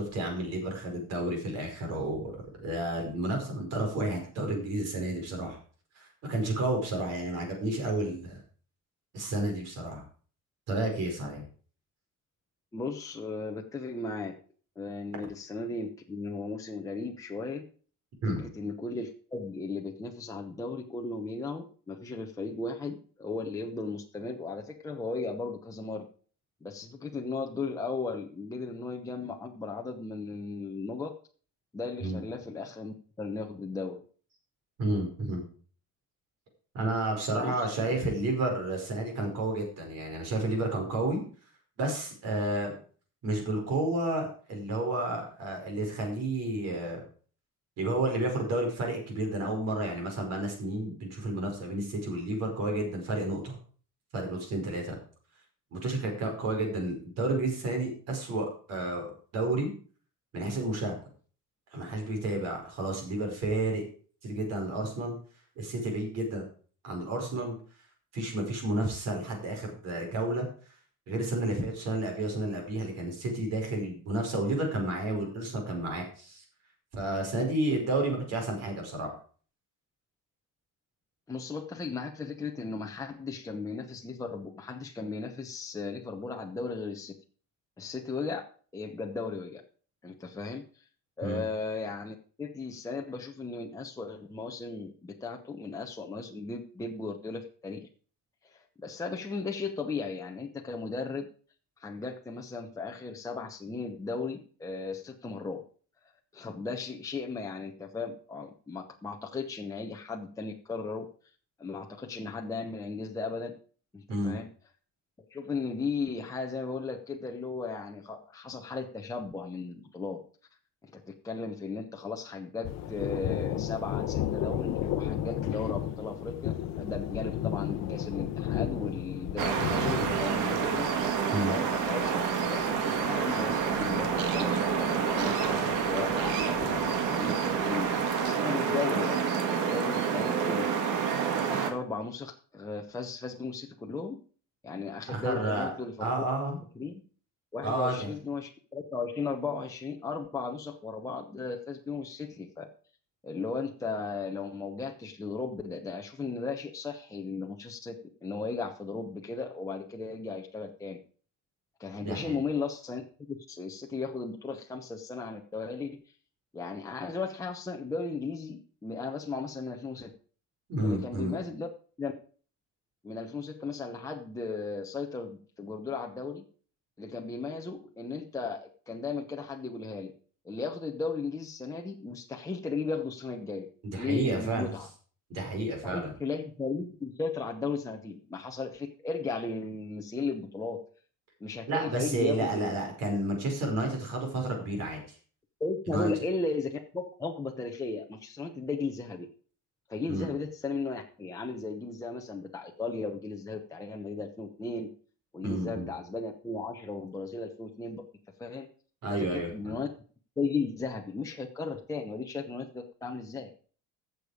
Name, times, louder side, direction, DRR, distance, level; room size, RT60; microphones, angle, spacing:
voice 1, 0.0-5.6 6.0-8.4 9.1-10.0 10.7-11.4 18.2-18.4 32.0-32.2 34.8-35.4 36.7-41.2 41.8-42.7 43.2-47.0 47.8-53.6 54.1-55.0 55.7-59.7 60.3-60.9 61.7-63.8 64.2-65.1 65.6-66.4 66.8-67.6 68.1-70.5 71.1-76.4 76.9-79.1 91.2-91.4 114.1-114.4 131.3-131.5 145.1-145.7 146.0-146.6 147.6-148.1 162.0-162.4 170.7-171.4 183.8-184.7 185.3-186.1 191.7-195.0 195.9-196.1 200.1-200.3 205.4-205.9 209.0-209.7, right 1 dB, 50° right, 2 dB, 5.1 m, -31 dB
voice 2, 12.7-14.4 14.8-17.7 18.4-26.1 26.6-31.1 31.7-34.0 37.4-37.7 81.3-87.2 87.8-88.5 88.7-89.6 90.0-90.6 91.2-97.9 98.5-101.3 101.8-105.6 106.3-111.1 111.6-113.6 113.9-114.5 115.3-120.2 120.8-136.7 137.1-140.7 141.5-144.2 144.6-146.1 146.8-147.0 147.5-152.7 153.2-161.0 161.8-163.0 163.3-166.0 166.5-170.1 170.8-171.7 172.0-172.1 173.0-176.4 177.0-180.1 180.4-183.7 183.9-184.9 185.8-190.8 191.4-192.8 195.6-199.3 199.9-204.9 205.3-208.0 208.4-208.7 209.1-209.9 210.4-213.5, left 4 dB, 10° left, 2 dB, 0.9 m, -36 dB
Thunder, 122.6-138.2, left 11 dB, 55° left, 0.9 m, -35 dB
sound 1, 129.4-141.7, right 6 dB, 70° right, 1.9 m, -28 dB
14.5 x 7.1 x 5.0 m, 0.41 s
cardioid pair, 180°, 32 cm